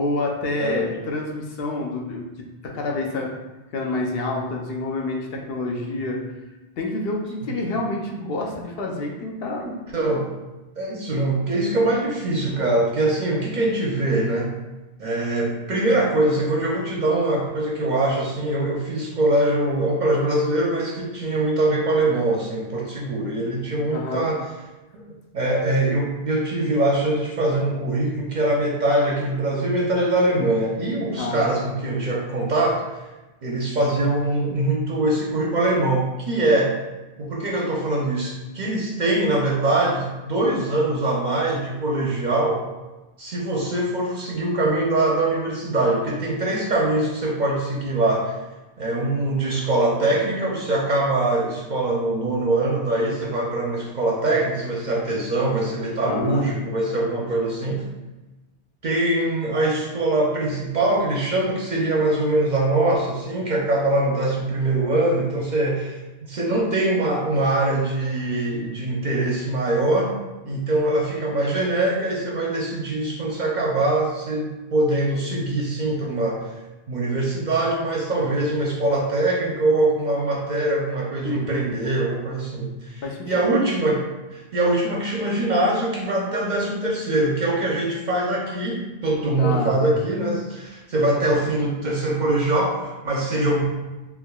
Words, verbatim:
ou até transmissão do, que está cada vez ficando mais em alta, desenvolvimento de tecnologia. Tem que ver o que, que ele realmente gosta de fazer e tentar. Então, é isso, que é isso que é o mais difícil, cara. Porque assim, o que que a gente vê, né? É, primeira coisa, assim, hoje eu vou te dar uma coisa que eu acho, assim, eu, eu fiz colégio, um colégio brasileiro, mas que tinha muito a ver com alemão, assim, Porto Seguro. E ele tinha Aham. muita. É, é, eu, eu tive lá a chance de fazer um currículo que era metade aqui do Brasil e metade da Alemanha. E os caras com Ah, quem eu tinha contato, eles faziam muito esse currículo alemão, que é, o porquê que eu estou falando isso? Que eles têm, na verdade, dois anos a mais de colegial se você for seguir o caminho da, da universidade, porque tem três caminhos que você pode seguir lá. É um de escola técnica, você acaba a escola no nono ano, daí você vai para uma escola técnica, você vai ser artesão, vai ser aham. metalúrgico, vai ser alguma coisa assim. Tem a escola principal, que eles chamam, que seria mais ou menos a nossa, assim, que acaba lá no décimo primeiro ano. Então, você, você não tem uma, uma área de, de interesse maior, então ela fica mais genérica e você vai decidir isso quando você acabar, você podendo seguir, sim, para uma, uma universidade, mas talvez uma escola técnica ou alguma matéria, alguma coisa de Sim, empreender, alguma coisa assim. faz E a sentido. última, e a última que chama ginásio, que vai até o décimo terceiro, que é o que a gente faz aqui, todo mundo faz Ah, aqui, né? Você vai até o fim do terceiro colegial, mas seria o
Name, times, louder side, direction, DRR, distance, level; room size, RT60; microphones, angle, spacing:
voice 1, 0.0-3.3 3.7-6.2 6.8-9.7 23.9-24.3 31.2-31.5 56.0-56.5 81.2-81.6 83.0-83.4 89.4-89.8, left 2 dB, 65° left, 0 dB, 0.7 m, -28 dB
voice 2, 9.6-10.3 10.8-14.5 15.0-24.4 24.9-25.0 25.3-32.8 33.4-36.7 37.2-42.6 43.2-48.3 48.8-57.8 58.8-70.1 70.4-76.5 76.9-84.0 84.3-93.7, right 2 dB, 55° right, -2 dB, 0.6 m, -23 dB
3.4 x 3.0 x 2.2 m, 1.1 s
omnidirectional pair, 1.1 m